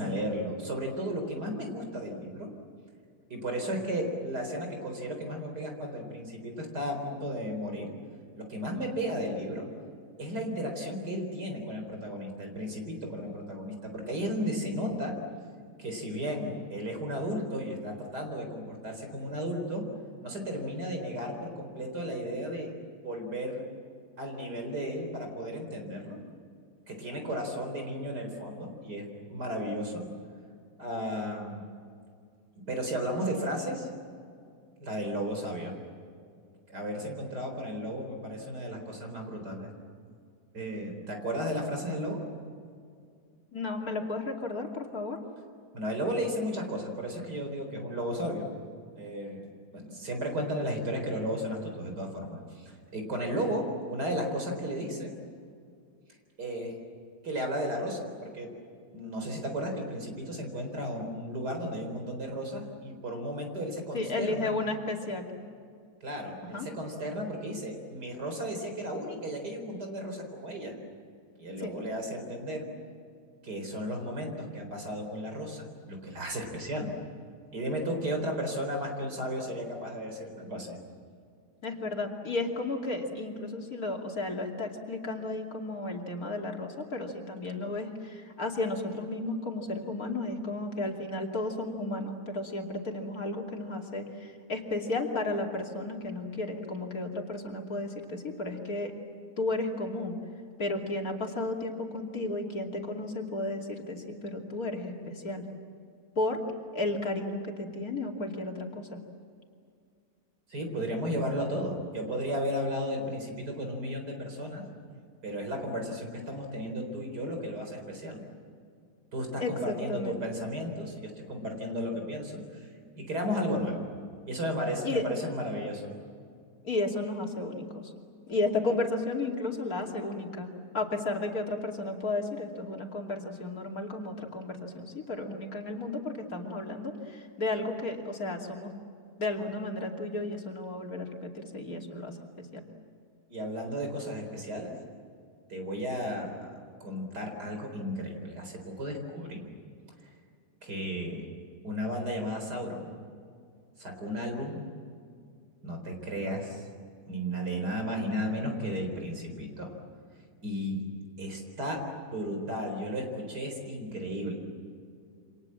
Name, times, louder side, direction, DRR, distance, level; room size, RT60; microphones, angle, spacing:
voice 1, 0.0-2.5 3.3-7.9 8.4-9.7 10.2-15.1 15.8-19.8 20.2-22.7 23.0-23.6 24.2-26.2 26.9-30.0 30.8-31.6 32.7-33.9 34.8-35.7 36.7-39.7 40.5-42.2 45.7-48.4 49.0-55.1 56.4-56.7 57.2-58.5 58.9-64.5 66.0-70.7 71.4-72.7 73.4-76.9 77.5-80.8 110.5-114.6 115.2-118.2 119.1-122.7 123.0-123.9 124.3-125.9 143.3-144.7 145.5-149.4 150.6-151.3 151.6-152.9 153.8-154.6 155.6-156.7 157.1-159.7 160.4-160.8 161.2-161.8 162.1-164.3, equal, 75° right, 4 dB, 4.8 m, -34 dB
voice 2, 43.5-45.2 63.9-65.3 66.5-66.7 71.6-71.7 81.6-98.9 99.4-100.1 100.6-105.4 106.2-106.4 106.7-109.0 119.4-120.3 124.8-125.0 126.6-127.9 128.3-130.5 130.7-138.7 139.2-142.6, left 2 dB, 60° left, 1 dB, 3.2 m, -33 dB
28.5 x 26.0 x 7.7 m, 2.3 s
omnidirectional pair, 1.8 m